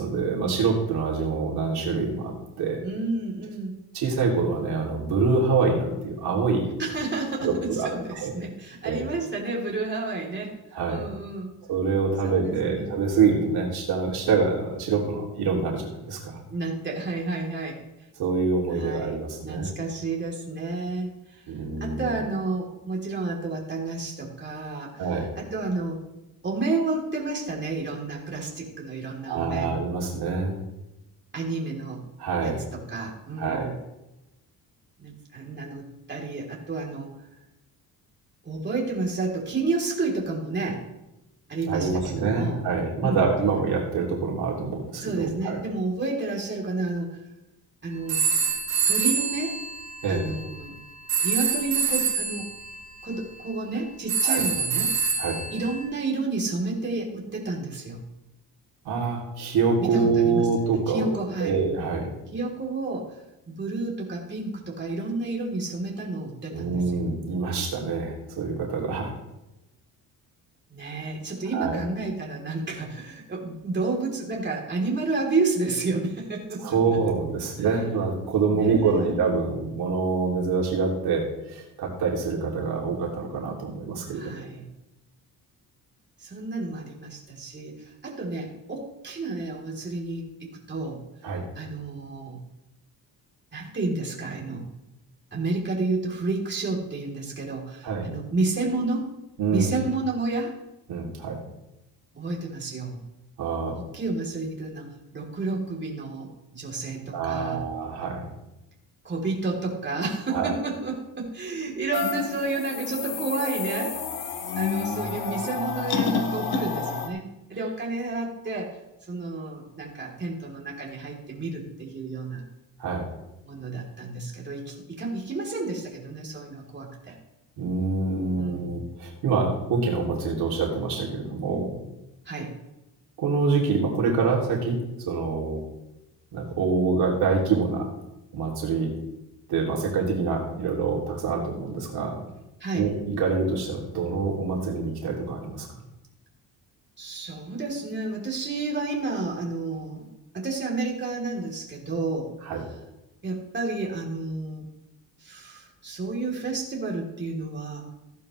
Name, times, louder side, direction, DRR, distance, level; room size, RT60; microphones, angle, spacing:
voice 1, 0.0-2.8 3.9-6.7 7.4-7.9 8.2-8.3 8.8-9.0 10.7-11.1 11.7-16.4 18.2-19.7 21.5-22.1 25.0-25.3 29.2-30.6 32.2-32.6 33.4-33.7 41.7-45.6 50.0-50.3 54.2-54.4 55.2-55.4 58.8-62.1 66.5-69.1 71.5-71.8 76.6-84.5 91.2-91.4 97.8-98.1 99.4-99.7 100.9-101.4 103.4-103.8 107.1-108.3 110.3-110.6 122.8-123.1 127.6-131.8 133.2-134.8 135.0-135.6 136.3-137.9 138.3-138.9 139.5-142.2 142.7-145.7 152.4-152.7, right 4 dB, 80° right, -2 dB, 3.0 m, -26 dB
voice 2, 2.8-3.8 6.8-10.6 10.9-11.5 12.2-13.0 16.5-17.8 18.7-21.4 21.8-26.0 26.4-29.8 31.3-32.0 32.4-33.7 35.0-37.1 38.4-40.8 41.5-42.6 43.0-43.2 45.0-47.2 47.8-48.2 48.9-49.5 50.1-50.7 51.2-52.5 53.0-54.9 55.5-58.0 59.8-60.5 60.9-61.5 62.3-63.1 63.5-66.8 70.7-76.8 77.1-77.2 77.6-77.8 78.5-79.2 84.1-84.6 86.2-91.0 91.6-92.4 93.5-94.6 95.3-99.1 99.5-100.5 102.1-103.0 103.8-107.6 109.0-114.0 114.5-118.8 119.1-122.4 123.4-127.1 128.4-128.8 132.3-132.5 142.6-142.9 147.0-150.1 150.3-152.3 153.2-154.6 155.2-157.8, right 3 dB, 30° right, -3 dB, 3.5 m, -31 dB
sound 1, 48.1-50.3 51.1-52.5 54.1-55.8, right 5 dB, 55° right, 5.4 m, -25 dB
sound 2, 111.9-117.1, left 5 dB, 70° left, 1.7 m, -29 dB
15.5 x 11.0 x 3.3 m, 0.93 s
cardioid pair, 110°, 38 cm